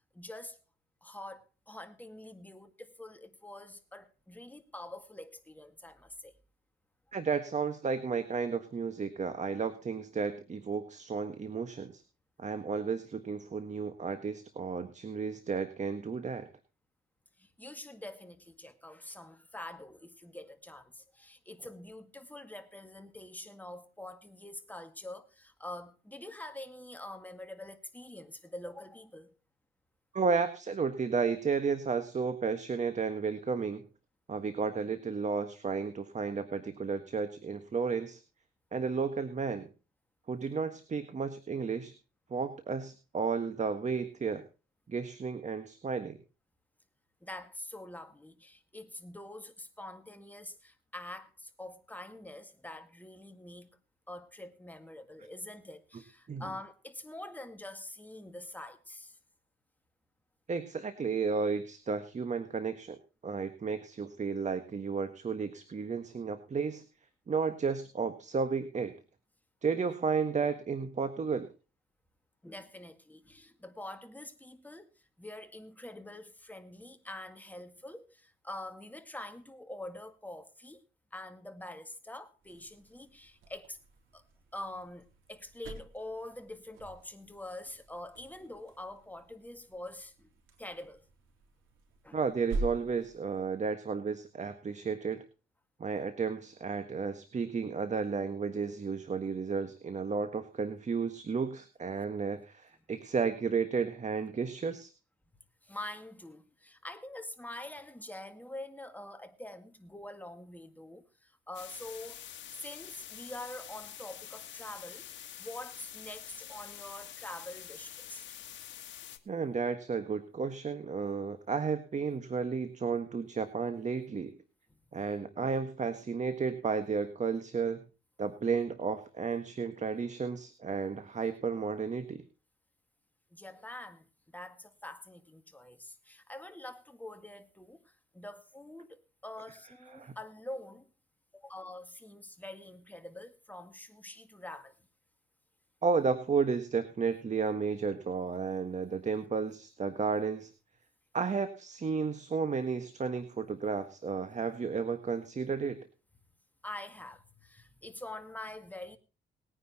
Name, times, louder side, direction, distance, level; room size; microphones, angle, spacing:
voice 1, 0.1-0.6 1.0-6.3 17.4-29.3 47.2-53.7 54.1-59.2 72.4-80.8 81.1-83.8 84.1-84.2 84.5-90.3 90.6-91.1 92.0-92.2 105.6-112.2 112.5-115.1 115.4-118.2 124.7-124.8 133.3-140.9 141.3-144.8 156.6-159.0, left 1 dB, 10° left, 1.8 m, -45 dB
voice 2, 7.1-12.0 12.4-16.5 30.1-33.8 34.3-38.2 38.7-39.7 40.3-41.9 42.3-44.4 44.9-46.2 56.3-56.5 60.5-63.0 63.2-66.8 67.3-69.0 69.6-71.5 92.1-95.2 95.8-104.9 119.3-124.3 124.9-127.8 128.2-132.2 139.9-140.1 145.8-150.5 151.1-155.8, right 5 dB, 35° right, 1.6 m, -33 dB
sound 1, 82.4-93.5, right 2 dB, 80° right, 3.9 m, -45 dB
sound 2, 111.5-119.2, left 10 dB, 70° left, 1.8 m, -47 dB
20.5 x 9.9 x 3.0 m
cardioid pair, 90°, 20 cm